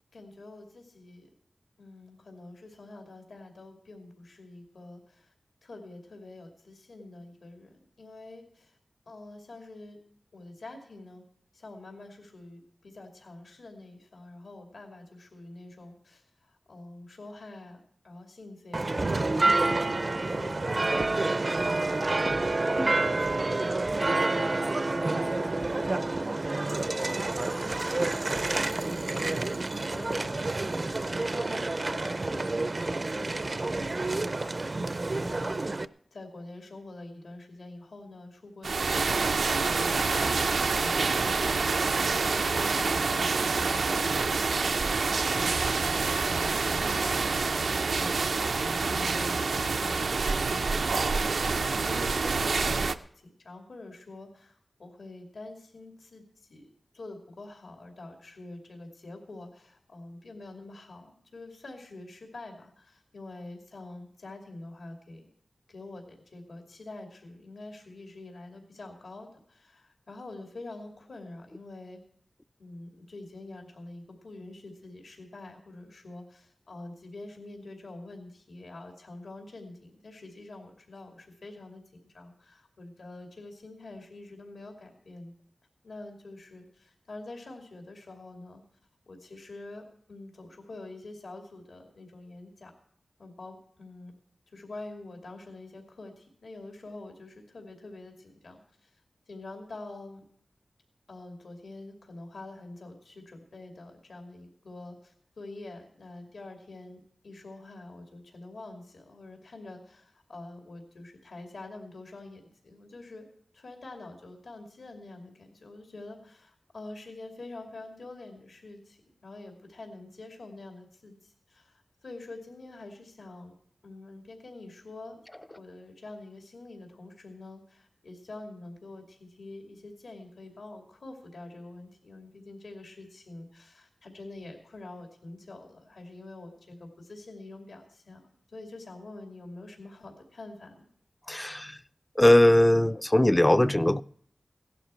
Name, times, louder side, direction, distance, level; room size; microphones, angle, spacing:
voice 1, 0.1-1.3 1.8-5.3 5.6-8.8 9.1-10.0 10.3-11.2 11.5-35.6 36.1-41.6 41.9-53.0 53.2-56.7 56.9-65.3 65.7-72.0 72.6-85.3 85.8-88.6 89.1-92.7 93.2-94.1 94.5-99.0 99.3-100.2 101.1-113.3 113.5-123.5 123.8-125.2 125.6-140.9, left 2 dB, 80° left, 2.6 m, -46 dB
sound 1, 18.7-35.9, right 2 dB, 40° right, 0.5 m, -28 dB
sound 2, 38.6-53.0, right 4 dB, 90° right, 0.7 m, -27 dB
voice 2, 141.3-141.7 142.2-144.0, left 1 dB, 15° left, 0.4 m, -20 dB
17.0 x 11.5 x 4.5 m
wide cardioid pair, 85°, 0 cm